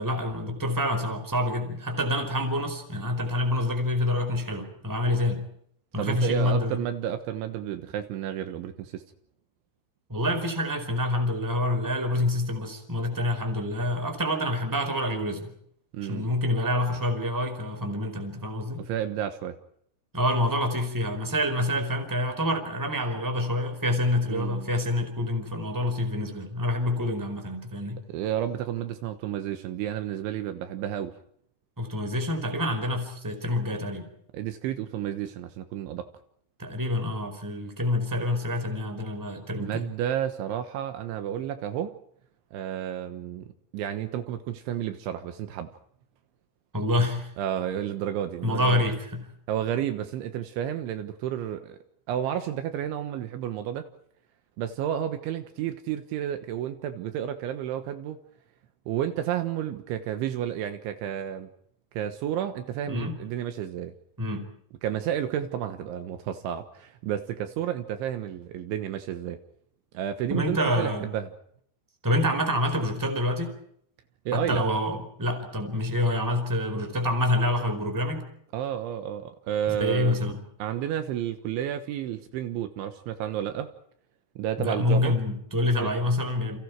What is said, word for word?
لا الدكتور فعلا صعب صعب جدا، حتى ادانا امتحان بونص، يعني حتى امتحان البونص ده جبت فيه درجات مش حلوه، طب اعمل ايه تاني؟ انا طب خايف انت اشيل ايه الماده اكتر دي. ماده اكتر ماده خايف منها غير الاوبريتنج سيستم؟ والله مفيش حاجه خايف منها الحمد لله، هو لا الاوبريتنج سيستم بس، المواد التانيه الحمد لله. اكتر ماده انا بحبها يعتبر الجوريزم، عشان امم. ممكن يبقى لها علاقه شويه بالاي اي كفاندمنتال، انت فاهم قصدي؟ وفيها ابداع شويه. اه الموضوع لطيف فيها، مسائل مسائل فاهم، كان يعتبر رامي على الرياضه شويه، فيها سنه رياضه امم. فيها سنه كودنج، فالموضوع لطيف بالنسبه لي، انا بحب الكودنج عامه انت فاهمني. يا رب تاخد ماده اسمها اوتومايزيشن، دي انا بالنسبه لي بحبها قوي. اوبتمايزيشن تقريبا عندنا في الترم الجاي تقريبا. ديسكريت اوتومايزيشن عشان اكون ادق. تقريبا اه في الكلمه دي تقريبا سمعت ان هي عندنا الترم الجاي. ماده صراحه انا بقول لك اهو. آم، يعني انت ممكن ما تكونش فاهم اللي بتشرح بس انت حابه. والله اه للدرجه دي الموضوع غريب. الموضوع. هو غريب بس انت أنت مش فاهم لان الدكتور، او ما اعرفش الدكاتره هنا هم اللي بيحبوا الموضوع ده. بس هو هو بيتكلم كتير كتير كتير وانت بتقرا الكلام اللي هو كاتبه. وانت فاهمه ال- ك كفيجوال يعني ك ك كصوره انت فاهم امم الدنيا ماشيه ازاي. امم كمسائل وكده طبعا هتبقى الموضوع صعب. بس كصوره انت فاهم ال- الدنيا ماشيه ازاي. آه، فدي طب من ضمن انت المواد اللي بحبها. طب انت عامه عملت بروجكتات دلوقتي؟ اي اي حتى لو لا. هو لا، طب مش ايه، هو عملت بروجكتات عامه ليها علاقه بالبروجرامينج؟ اه اه اه زي ايه آه، مثلا؟ عندنا في الكليه في السبرينج بوت، ما اعرفش سمعت عنه ولا لا. ده تبع لا الجافا. ممكن تقول لي تبع ايه مثلا؟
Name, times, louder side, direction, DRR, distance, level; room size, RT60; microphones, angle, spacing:
voice 1, 0.0-5.4 5.9-6.8 10.1-15.5 16.0-18.8 20.1-28.0 31.8-34.1 36.6-39.9 46.7-47.3 48.4-49.2 62.9-63.1 64.2-64.5 70.3-71.1 72.0-73.5 74.3-78.2 79.7-80.3 84.6-86.6, left 1 dB, 5° right, 6 dB, 3.7 m, -27 dB
voice 2, 6.0-9.0 15.9-16.3 18.8-19.6 24.3-24.7 28.1-31.1 34.3-36.1 39.6-41.9 42.5-43.5 43.7-45.7 47.4-48.8 49.5-51.8 52.1-53.9 54.6-58.2 58.9-61.5 61.9-63.9 64.8-69.4 69.9-71.3 74.3-74.7 78.5-80.3 80.6-83.7 84.4-85.2 85.8-85.9, right 10 dB, 75° right, 8 dB, 3.5 m, -31 dB
29.5 x 29.5 x 4.7 m, 0.68 s
omnidirectional pair, 5.9 m